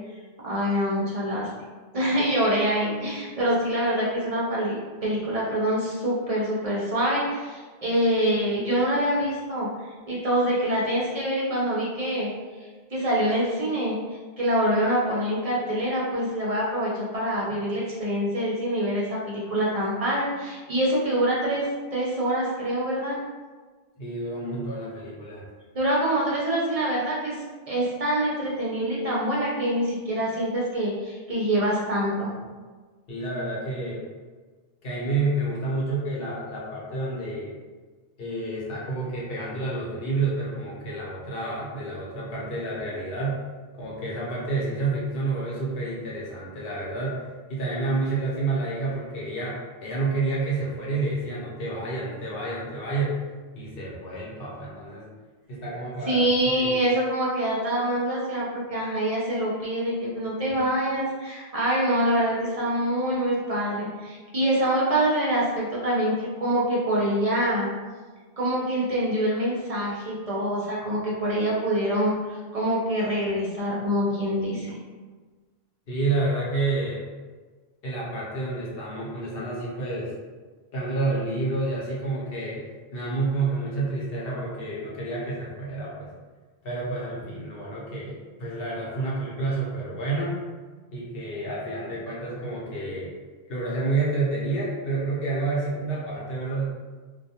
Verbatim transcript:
Ay, me da mucha lástima. Lloré ahí. Pero sí, la verdad que es una pali- película, perdón, súper, súper suave. Eh, yo no la había visto y todos de que la tienes que ver y cuando vi que, que salió en el cine, que la volvieron a poner en cartelera, pues le voy a aprovechar para vivir la experiencia del cine y ver esa película tan padre. Y eso que dura tres, tres horas, creo, ¿verdad? Sí, dura un montón la película. Dura como tres horas y la verdad que es, es tan entretenible y tan buena que ni siquiera sientes que, que llevas tanto. Y la verdad que, que a mí me, me gusta mucho que la, la parte donde eh, está como que pegándole a los libros, pero como que la otra, de la otra parte de la realidad, como que esa parte de ciencia ficción lo veo súper interesante, la verdad. Y también me da mucha lástima la hija porque ella, ella no quería que se fuera y le decía, no te vayas, no te vayas, no te vayas. Y se fue el papá, entonces sí está como para Sí, darle. eso como que ya está más lástima porque ajá, ella se lo pide de que pues, no te vayas. Ay, no, la verdad que está muy, muy padre. Y está muy padre en el aspecto también que como que por ella, como que entendió el mensaje y todo, o sea, como que por ella pudieron como que regresar, como quien dice. Sí, la verdad que en la parte donde estamos, donde están así pues pegándole a los libros y así como que me da mu- como que mucha tristeza porque no quería que se fuera pues. Pero pues en fin, lo bueno que pues la verdad fue una película súper buena y que al final de cuentas como que logró ser muy entretenida, pero creo que ya no va a haber segunda parte, ¿verdad?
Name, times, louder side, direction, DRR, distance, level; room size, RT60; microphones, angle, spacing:
voice 1, 0.4-1.5 1.9-12.3 12.9-21.6 21.9-23.2 25.7-27.4 27.7-32.3 56.1-67.7 68.4-74.8, right 1 dB, 45° right, -6 dB, 0.5 m, -25 dB
voice 2, 24.0-25.4 33.1-34.0 34.8-37.6 38.2-43.4 43.8-47.2 47.5-49.6 49.8-53.1 53.5-55.1 55.5-56.2 56.4-56.8 75.9-77.0 77.8-80.1 80.7-82.6 82.9-86.1 86.6-90.3 90.9-93.1 93.5-96.7, right 3 dB, 65° left, -6 dB, 0.9 m, -29 dB
2.3 x 2.2 x 2.8 m, 1.4 s
omnidirectional pair, 1.1 m